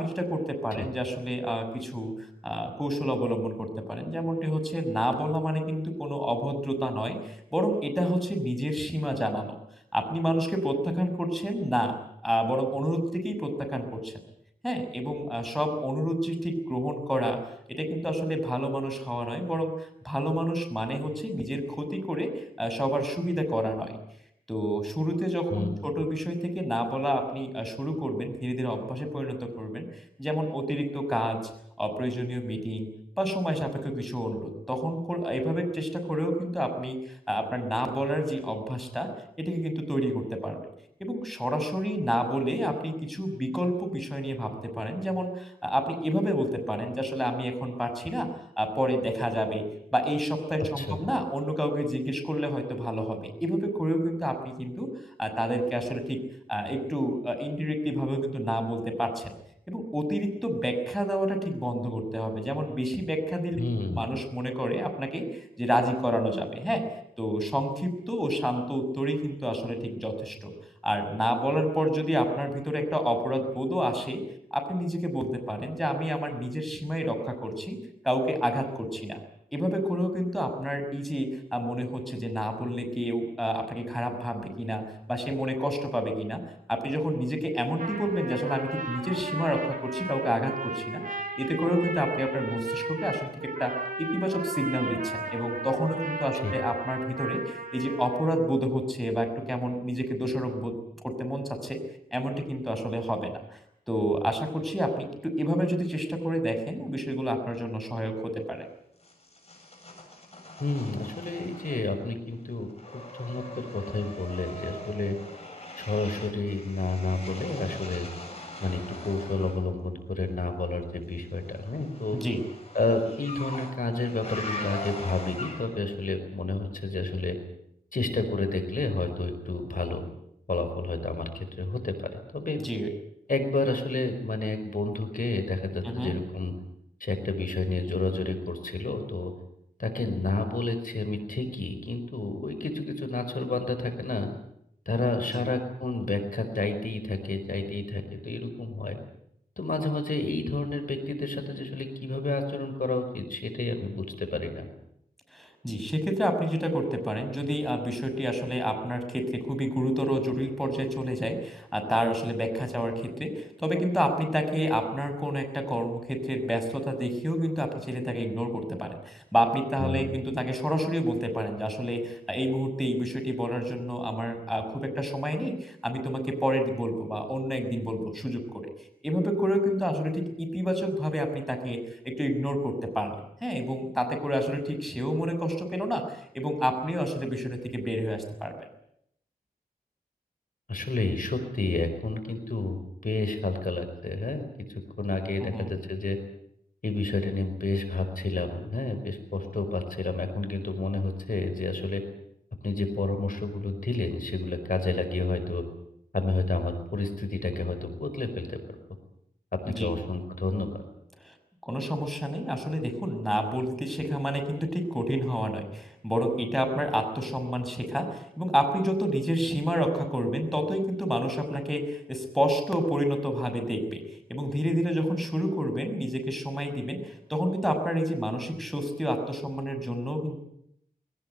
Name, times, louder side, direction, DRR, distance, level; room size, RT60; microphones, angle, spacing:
voice 1, 0.0-2.1 2.4-9.6 9.9-11.9 12.2-14.1 14.6-17.4 17.7-23.9 24.5-29.9 30.2-31.4 31.8-32.9 33.2-37.0 37.3-39.1 39.4-40.6 41.0-48.3 48.6-49.6 49.9-54.9 55.2-56.2 56.5-59.3 59.7-63.6 63.9-66.8 67.2-70.5 70.8-74.2 74.5-77.8 78.0-79.2 79.5-84.8 85.1-86.4 86.7-91.0 91.4-93.3 93.6-93.7 94.0-100.7 101.0-101.8 102.1-103.6 103.9-108.6 122.1-122.4 132.6-132.9 135.8-136.2 145.3-145.4 155.3-178.6 179.0-181.8 182.0-183.2 183.4-188.5 195.4-195.7 209.7-209.9 211.2-211.3 211.6-224.0 224.3-230.4, equal, ahead, 5 dB, 6.4 m, -29 dB
voice 2, 25.5-25.8 50.8-51.0 63.6-64.0 96.4-96.5 110.6-115.2 115.8-118.1 118.6-122.2 122.7-127.3 127.9-130.0 130.5-132.6 133.3-136.5 137.0-139.3 139.8-144.3 144.8-149.0 149.6-154.7 169.8-170.2 190.7-192.8 193.0-194.5 195.0-196.2 196.8-202.0 202.6-205.6 206.1-208.6 209.6-210.8, left 3 dB, 65° left, 7 dB, 5.0 m, -30 dB
Trumpet, 87.6-98.5, right 2 dB, 60° right, 7.9 m, -35 dB
sound 1, 109.0-112.1 112.4-119.7 121.2-125.9, left 2 dB, 45° left, 7.5 m, -41 dB
21.0 x 19.0 x 9.2 m, 0.73 s
wide cardioid pair, 55°, 15 cm